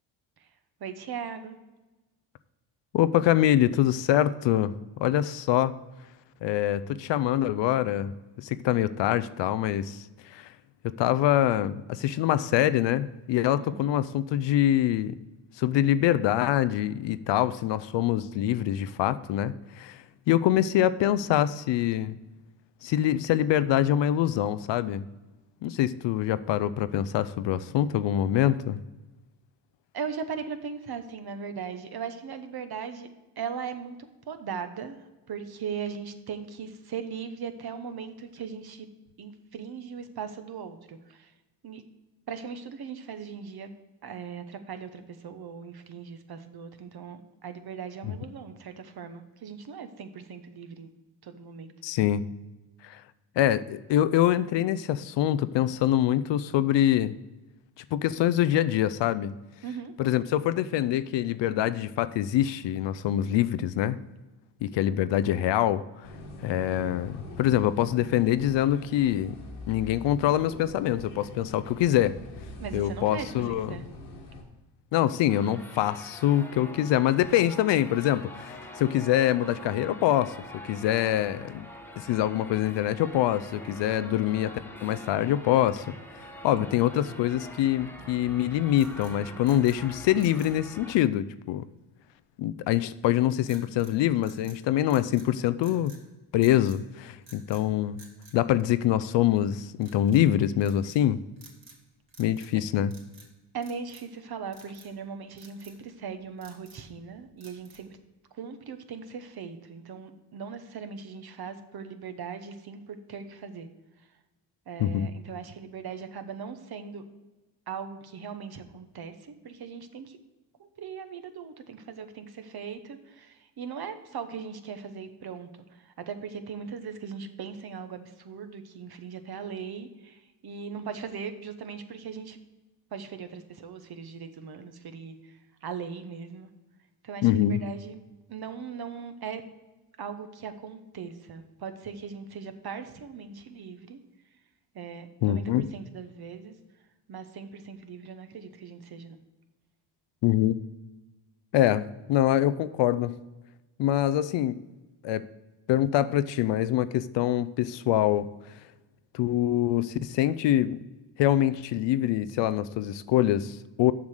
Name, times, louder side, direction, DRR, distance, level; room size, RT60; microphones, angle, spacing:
voice 1, 0.8-1.6 13.5-13.9 29.9-33.1 33.4-38.9 39.2-41.3 41.6-41.8 42.3-43.7 44.0-50.9 51.2-51.7 59.6-59.9 72.6-73.8 86.5-86.8 103.5-107.9 108.3-113.7 114.0-114.1 114.7-117.0 117.7-120.2 120.8-132.4 132.9-136.5 137.0-138.0 138.3-139.4 140.0-144.0 144.7-146.5 147.1-149.2, right 6 dB, 50° right, 9 dB, 1.1 m, -39 dB
voice 2, 2.9-4.7 5.0-5.7 6.4-8.1 8.4-10.0 10.3-10.5 11.0-15.1 15.6-22.2 22.8-25.0 25.6-28.8 48.0-48.1 51.8-52.2 52.8-53.0 53.4-57.1 57.8-59.3 60.0-64.0 64.6-65.8 66.4-69.3 69.7-72.2 72.7-73.8 74.9-80.3 80.7-81.7 82.0-84.5 84.8-85.9 86.4-91.6 92.4-95.9 96.3-98.0 98.3-101.2 102.2-102.9 114.8-115.1 137.2-137.6 145.2-145.6 150.2-150.6 151.5-153.2 153.8-154.6 155.0-155.3 155.7-158.3 159.1-160.8 161.2-163.9, left 12 dB, 60° left, 15 dB, 0.6 m, -24 dB
sound 1, 66.0-74.4, left 1 dB, 85° left, 2.0 m, -43 dB
sound 2, 75.3-91.0, left 1 dB, 5° left, 1.1 m, -45 dB
sound 3, 88.7-89.8 90.1-90.6 93.5-94.0 94.2-95.3 95.6-96.0 96.4-96.8 97.2-97.7 98.0-99.2 99.8-100.2 100.6-101.0 101.4-101.8 102.1-102.6 102.8-103.3 103.6-104.2 104.5-104.9 105.4-105.8 106.2-106.9 107.4-107.9, right 2 dB, 25° right, 2.8 m, -54 dB
7.3 x 6.0 x 6.4 m, 1.1 s
supercardioid pair, 65°, 50 cm